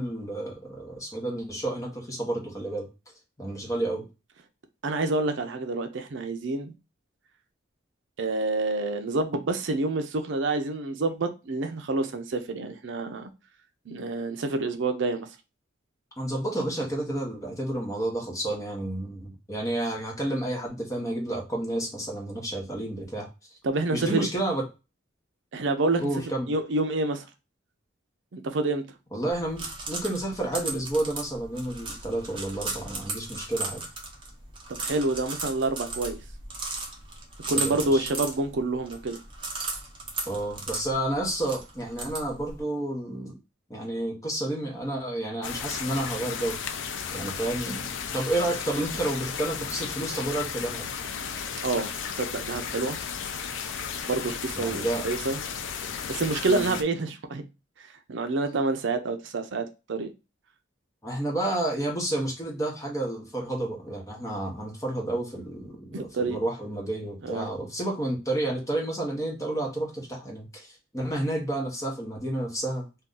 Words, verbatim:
ال اسمه إيه ده، الشقق هناك رخيصة برضه خلّي بالك، يعني مش غالية أوي. أنا عايز أقول لك على حاجة دلوقتي، إحنا عايزين آآ نضبّط بس اليوم السخنة ده، عايزين نضبّط إن إحنا خلاص هنسافر، يعني إحنا ن نسافر الأسبوع الجاي مثلًا. هنضبّطها يا باشا كده، كده اعتبر الموضوع ده خلصان يعني، يعني هاكلّم أي حد فاهم هيجيب لي أرقام ناس مثلًا هناك شغالين بتاع، طب إحنا مش دي نسافر المشكلة أنا ب إحنا باقول لك قُل نسافر كمّل. يو يوم إيه مثلًا؟ أنت فاضي إمتى؟ والله إحنا م ممكن نسافر عادي الأسبوع ده مثلًا يوم التلات والّا الأربع، أنا ما عنديش مشكلة عادي. طب حلو ده، مثلًا الأربع كويس، يكون ماشي يا برضه باشا. الشباب جُم كلّهم وكده. آه، بس أنا يا اسطى يعني أنا برضه ال يعني القصة دي م أنا يعني أنا مش حاسس إن أنا هاغيّر جو، يعني فاهم، طب إيه رأيك، طب أنت لو بتتكلم في قصة فلوس، طب إيه رأيك في دهب؟ آه، تصدق دهب حلوة، برضه رخيصة يعني ده وكويسة، بس المشكلة إنها إمم. بعيدة شوية، هنقعد لنا تمن ساعات أو تسع ساعات في الطريق. إحنا بقى هي بُص، هي مشكلة دهب حاجة الفرهدة بقى، يعني إحنا هنتفرهد أوي في في ال في الطريق، المروح والمجي آه. وبتاع، سيبك من الطريق، يعني الطريق مثلًا إيه، أنت قُل هتروح ترتاح هناك، إنما هناك بقى نفسها في المدينة نفسها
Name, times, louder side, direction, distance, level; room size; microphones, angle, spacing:
voice 1, 0.0-2.9 3.4-4.1 16.2-23.3 23.9-24.6 26.0-26.5 29.1-33.8 37.5-38.1 40.3-43.4 43.7-50.9 54.6-55.1 56.5-56.7 61.0-72.9, right 1 dB, 15° left, 0.9 m, -30 dB
voice 2, 4.8-6.7 8.2-13.3 13.9-15.3 23.6-24.3 25.5-26.1 26.5-27.2 28.3-28.8 34.8-36.2 37.5-39.2 51.6-51.9 52.2-53.0 54.0-55.4 56.1-57.4 58.1-60.1 65.9-66.4 67.2-67.5, right 3 dB, 70° right, 0.5 m, -28 dB
sound 1, 29.3-42.6, right 3 dB, 25° right, 0.6 m, -36 dB
sound 2, 45.4-56.8, left 6 dB, 75° left, 0.4 m, -34 dB
2.6 x 2.3 x 3.6 m
head